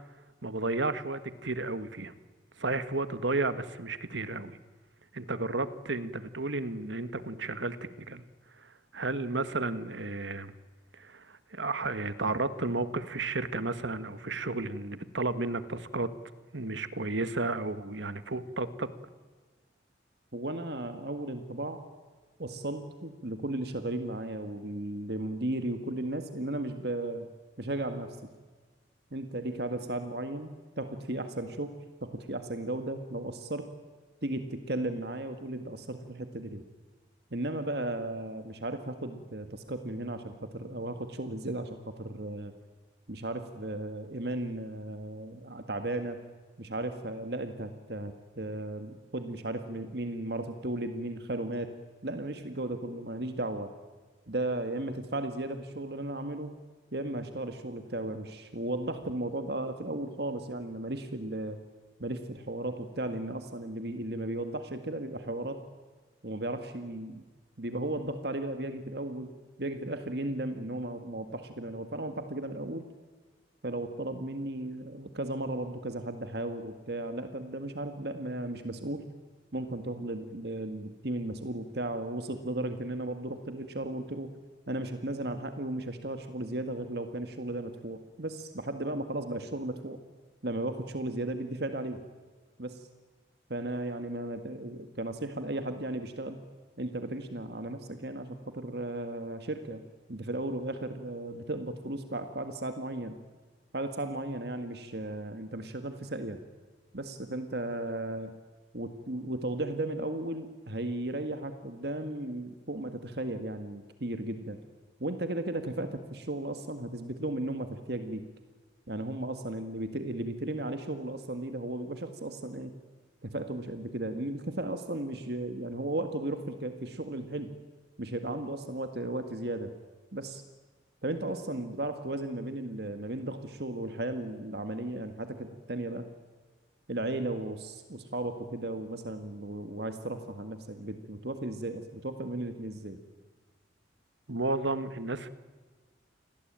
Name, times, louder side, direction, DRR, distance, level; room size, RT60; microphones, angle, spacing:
voice 1, 0.4-2.1 2.6-4.6 5.1-7.8 8.1-8.2 8.6-10.5 10.9-16.1 16.5-18.9 144.3-145.3, right 2 dB, 75° right, 13 dB, 1.7 m, -32 dB
voice 2, 20.3-21.8 22.4-27.3 27.6-28.2 29.1-31.7 32.0-33.7 34.2-36.6 37.3-42.5 43.1-46.2 46.6-51.8 52.0-53.7 54.3-56.6 56.9-61.6 62.0-65.6 66.2-67.2 67.6-69.3 69.6-72.9 73.6-79.1 79.5-84.3 84.7-90.0 90.4-92.0 92.6-92.9 93.5-96.4 96.8-99.8 100.1-103.2 103.7-106.4 106.9-108.4 108.7-114.6 115.0-118.2 118.9-122.8 123.2-127.5 128.0-129.7 130.1-130.4 131.0-136.1 136.9-143.0, right 1 dB, 55° right, 8 dB, 1.9 m, -35 dB
29.0 x 21.5 x 9.0 m, 1.4 s
head